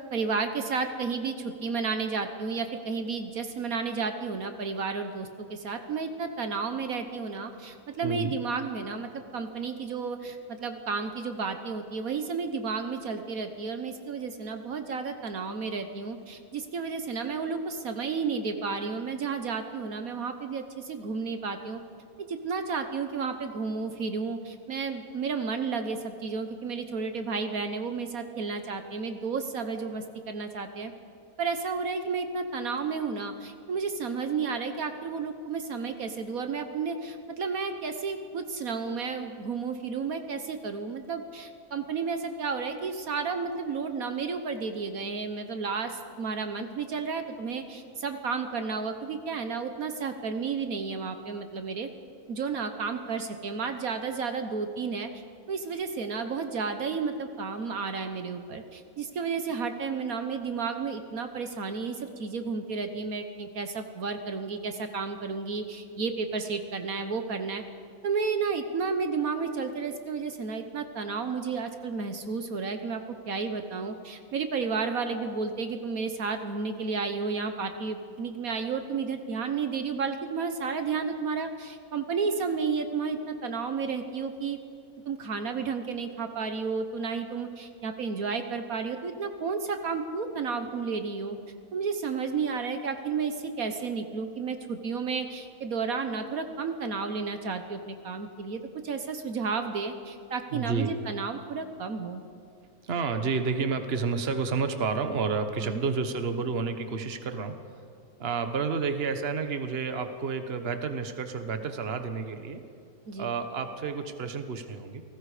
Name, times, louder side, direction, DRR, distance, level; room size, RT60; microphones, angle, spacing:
voice 1, 0.1-21.8 22.3-30.9 31.4-51.9 52.3-55.1 55.5-67.6 68.0-73.0 73.3-84.6 85.1-91.4 91.7-102.2 105.6-105.8 113.1-113.3, right 5 dB, 65° right, 7 dB, 1.5 m, -32 dB
voice 2, 8.0-8.3 100.5-100.9 102.8-107.7 108.2-112.6 113.2-115.0, right 5 dB, 40° right, 8 dB, 1.4 m, -30 dB
28.5 x 19.5 x 5.0 m, 2.5 s
omnidirectional pair, 1.7 m